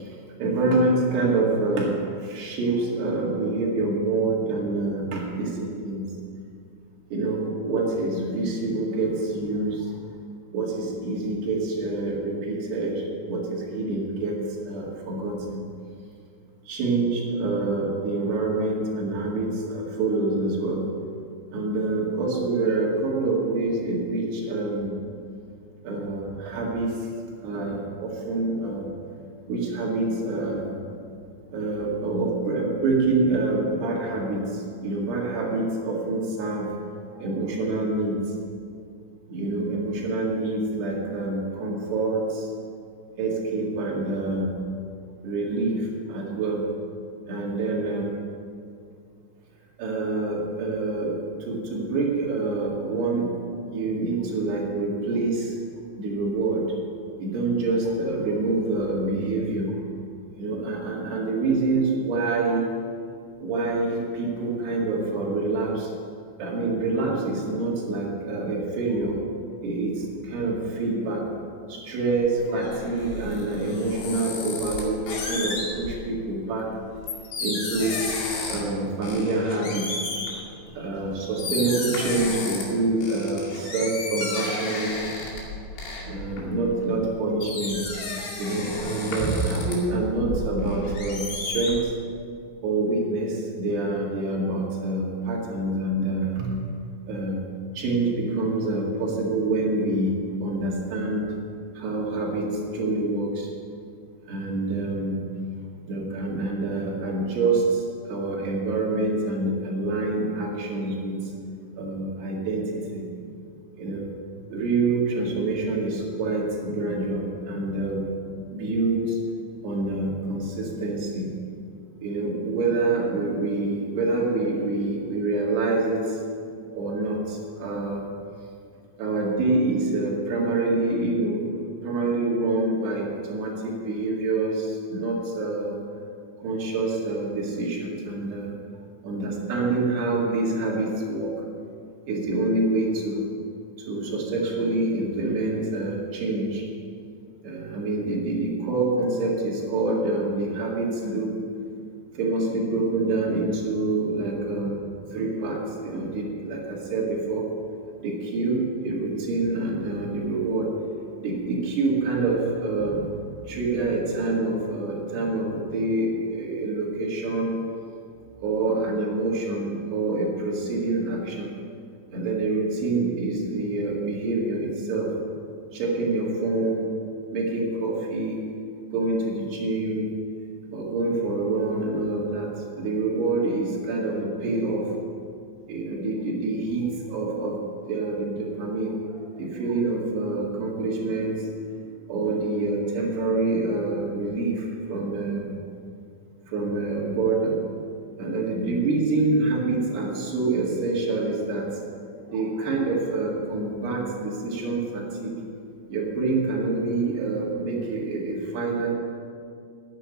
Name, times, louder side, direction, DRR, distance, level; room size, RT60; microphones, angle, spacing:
voice 1, 0.4-1.9 2.2-6.1 7.1-9.9 10.5-15.7 16.7-20.9 21.5-25.0 25.8-27.0 27.4-28.9 29.5-30.8 31.5-36.7 37.1-38.2 39.3-42.5 43.2-44.5 45.2-46.7 47.3-48.1 49.8-53.4 53.7-55.5 56.0-56.7 57.2-59.7 60.4-62.7 63.4-65.9 66.4-69.2 69.6-71.3 71.7-76.7 77.4-78.0 78.5-79.9 80.8-85.0 86.1-87.8 88.4-91.9 92.6-96.5 97.1-97.4 97.8-101.3 101.8-103.5 104.3-105.2 105.9-107.8 108.1-111.2 111.8-113.0 113.8-114.1 114.5-118.1 118.5-119.2 119.6-121.3 122.0-126.0 126.7-128.0 129.0-135.8 136.4-138.5 139.0-141.3 142.1-143.3 143.9-146.6 147.4-151.3 152.2-157.5 158.0-160.7 161.2-163.1 163.4-167.6 168.4-171.5 172.1-175.1 175.7-176.9 177.3-178.4 178.9-180.2 180.7-184.9 185.7-187.6 187.9-189.0 189.4-191.4 192.1-195.6 196.5-197.6 198.2-201.7 202.3-205.3 205.9-208.9, right 3 dB, 70° right, -3 dB, 4.0 m, -26 dB
sound 1, 72.1-76.1 76.6-78.8 79.0-80.4 81.0-81.1 81.4-82.6 83.0-87.1 87.4-89.7 90.2-91.8, left 3 dB, 70° left, 4.4 m, -33 dB
10.0 x 8.3 x 8.8 m, 2.3 s
omnidirectional pair, 5.1 m